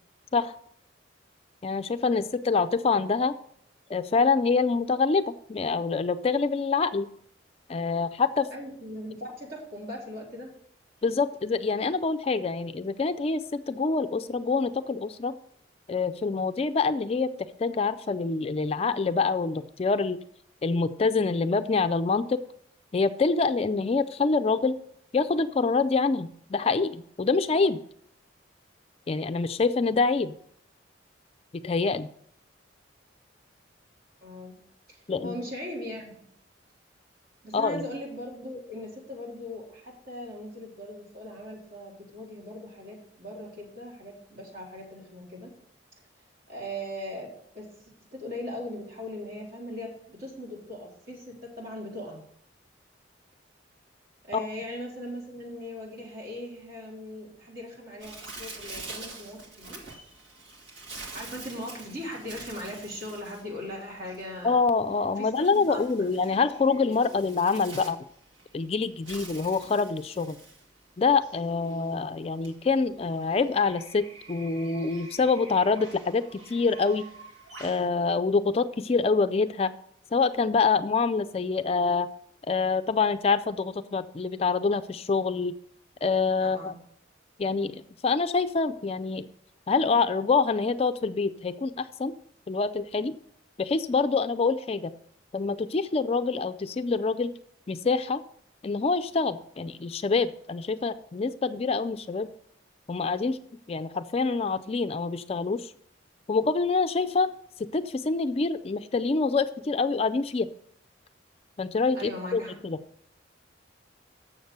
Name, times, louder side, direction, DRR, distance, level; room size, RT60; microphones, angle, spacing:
voice 1, 1.6-3.4 3.9-7.1 7.7-8.5 11.0-15.4 15.9-20.2 20.6-22.4 22.9-24.8 25.1-27.8 29.1-30.3 31.6-32.1 35.1-35.3 37.5-37.8 54.3-54.4 64.4-68.0 68.5-70.4 71.0-77.1 77.6-79.7 80.1-82.1 82.5-85.5 86.0-86.7 87.4-89.3 89.7-92.1 92.5-93.1 93.6-94.9 95.3-97.3 97.7-98.2 98.6-102.3 102.9-103.4 103.7-105.7 106.3-107.3 107.6-110.5 111.6-112.8, left 4 dB, 30° left, 12 dB, 0.3 m, -26 dB
voice 2, 8.5-10.5 34.2-34.5 34.9-36.1 37.4-45.5 46.5-47.3 47.5-47.7 48.1-52.2 54.3-59.8 61.1-64.6 65.2-66.1 86.4-86.7 111.9-112.5, left 1 dB, 55° right, -4 dB, 4.0 m, -39 dB
Bird, 58.0-77.9, right 3 dB, 75° right, 2.1 m, -47 dB
7.2 x 6.7 x 7.9 m, 0.68 s
head